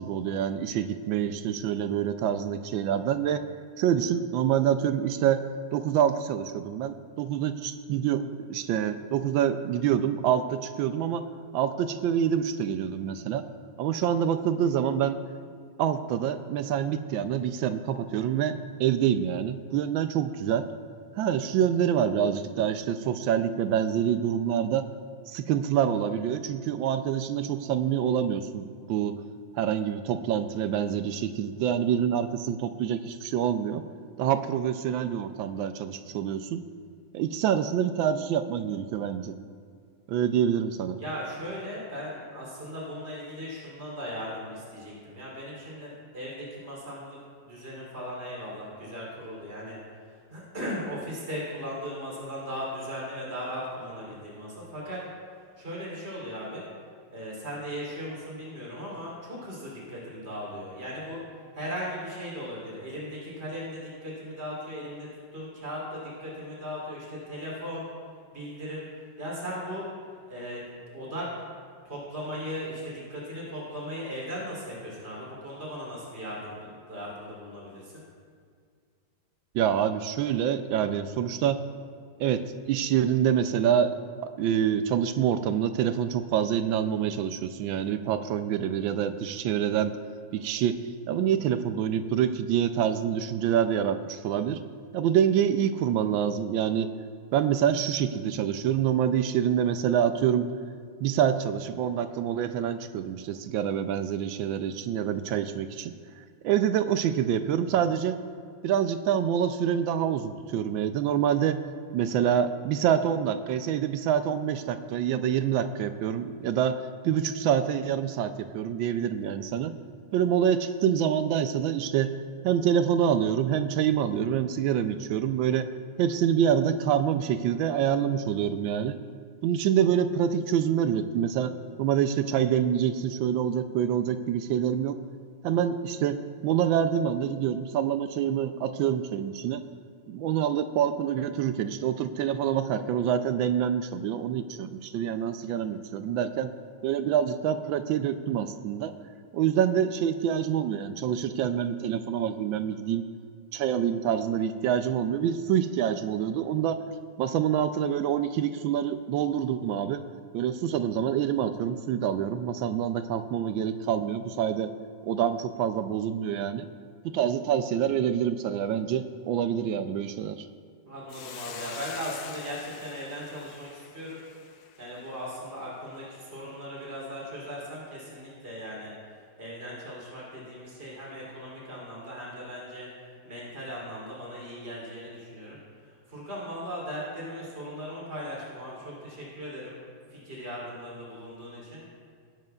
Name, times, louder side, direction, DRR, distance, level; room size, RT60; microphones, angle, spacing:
voice 1, 0.0-3.4 3.8-5.4 5.7-11.2 11.5-13.5 13.8-15.2 15.8-20.7 21.1-24.9 25.3-29.1 29.5-33.8 34.2-36.6 37.1-39.4 40.1-41.0 79.5-81.6 82.2-83.9 84.2-90.0 90.3-94.6 94.9-96.9 97.3-100.5 101.0-105.9 106.4-108.2 108.6-111.6 111.9-116.8 117.0-119.8 120.1-122.1 122.4-125.7 126.0-129.0 129.4-135.0 135.4-139.6 140.1-146.5 146.8-148.9 149.3-153.1 153.5-156.8 157.2-160.0 160.3-164.7 165.0-166.7 167.1-170.5, right 9 dB, 80° right, 10 dB, 1.3 m, -26 dB
voice 2, 41.0-49.8 50.3-55.0 55.6-56.6 57.1-61.2 61.5-67.9 68.3-68.8 69.2-69.8 70.3-70.6 70.9-71.3 71.9-78.0 170.9-174.2 174.8-178.9 179.4-182.9 183.2-185.6 185.8-189.8 190.1-191.9, equal, 30° right, -5 dB, 3.4 m, -38 dB
Hiss, 171.1-175.6, left 8 dB, 75° left, 1.3 m, -45 dB
21.0 x 10.5 x 2.4 m, 2.1 s
omnidirectional pair, 2.2 m